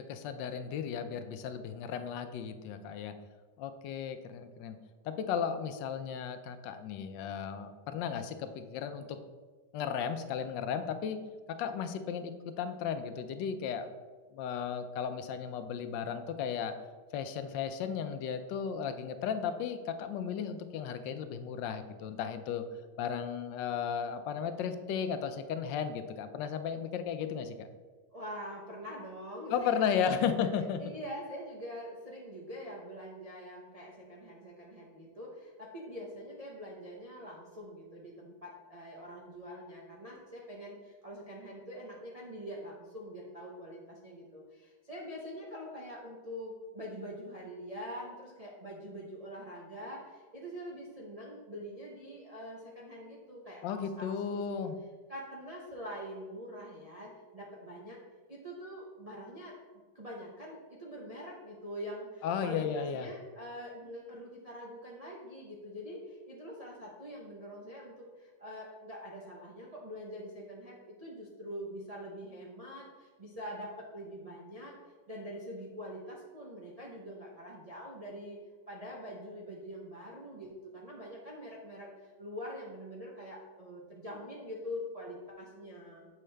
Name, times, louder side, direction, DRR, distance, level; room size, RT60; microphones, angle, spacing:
voice 1, 0.0-3.1 3.6-4.8 5.0-9.2 9.7-11.2 11.5-13.9 14.3-16.7 17.1-22.6 23.0-27.7 29.5-30.8 53.6-54.7 62.2-63.1, left 7 dB, 85° left, 9 dB, 1.3 m, -35 dB
voice 2, 28.1-30.5 30.8-54.7 55.1-58.0 58.3-59.6 59.9-74.8 75.1-78.4 78.7-86.1, equal, 50° right, -4 dB, 0.4 m, -44 dB
7.4 x 4.6 x 3.3 m, 1.4 s
omnidirectional pair, 1.9 m